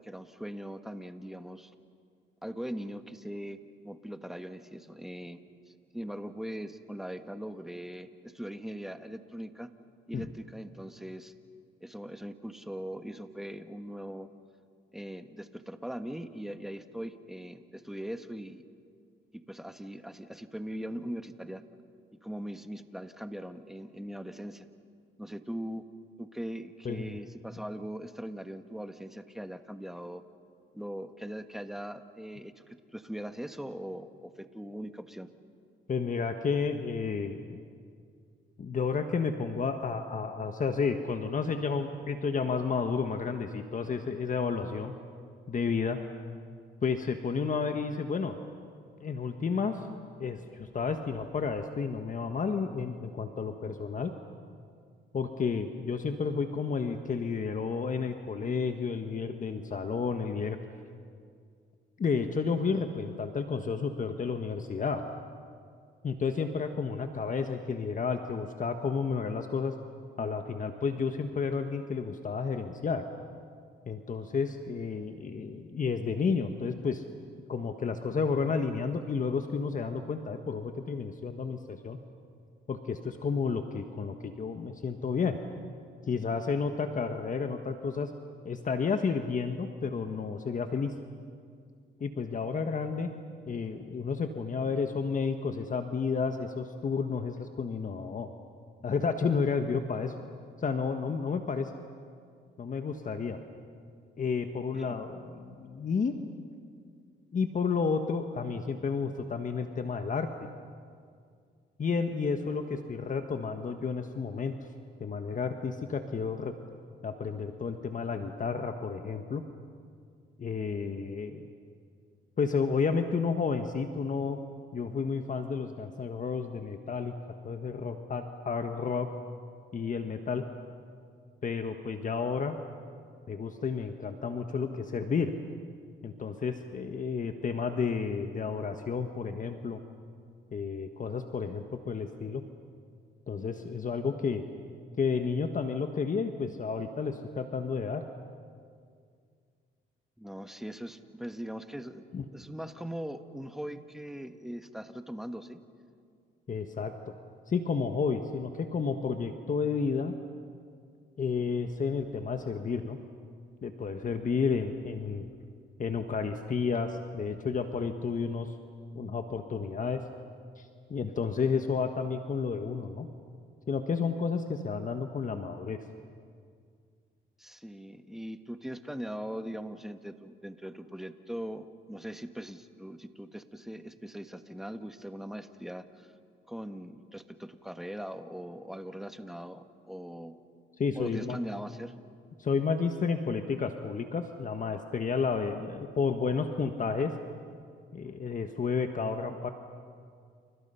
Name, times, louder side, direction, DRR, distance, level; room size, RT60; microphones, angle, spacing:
voice 1, 0.0-1.7 2.4-5.4 5.9-9.7 10.1-11.3 11.8-14.3 14.9-18.6 19.3-21.6 22.2-24.7 25.2-25.8 26.2-30.2 30.7-35.3 104.7-105.0 150.2-152.0 152.3-155.6 177.4-186.1 186.5-190.4 190.9-191.9, equal, ahead, 8 dB, 1.5 m, -40 dB
voice 2, 35.9-37.6 38.6-44.9 45.5-46.0 46.8-48.4 49.0-49.9 50.2-54.1 55.1-60.6 62.0-65.0 66.0-69.7 70.2-73.1 73.9-77.0 77.5-82.0 82.7-85.4 86.1-88.1 88.4-90.9 92.0-93.1 93.5-98.3 98.8-100.1 100.6-101.7 102.6-103.4 104.2-105.1 105.3-106.2 107.3-110.3 111.8-114.5 115.0-116.5 117.0-119.4 120.4-121.5 122.4-124.4 124.7-127.1 127.4-129.1 129.7-130.4 131.4-132.6 133.3-135.3 136.0-139.8 140.5-142.4 143.3-144.4 145.0-148.0 152.1-152.3 156.5-156.9 157.5-160.1 161.2-163.0 163.6-165.3 165.8-168.5 168.9-170.0 170.6-173.1 173.7-175.8 190.8-191.4 192.4-197.1 197.9-199.5, left 5 dB, 40° left, 6 dB, 1.4 m, -31 dB
29.5 x 29.0 x 5.7 m, 2.2 s
cardioid pair, 90°, 20 cm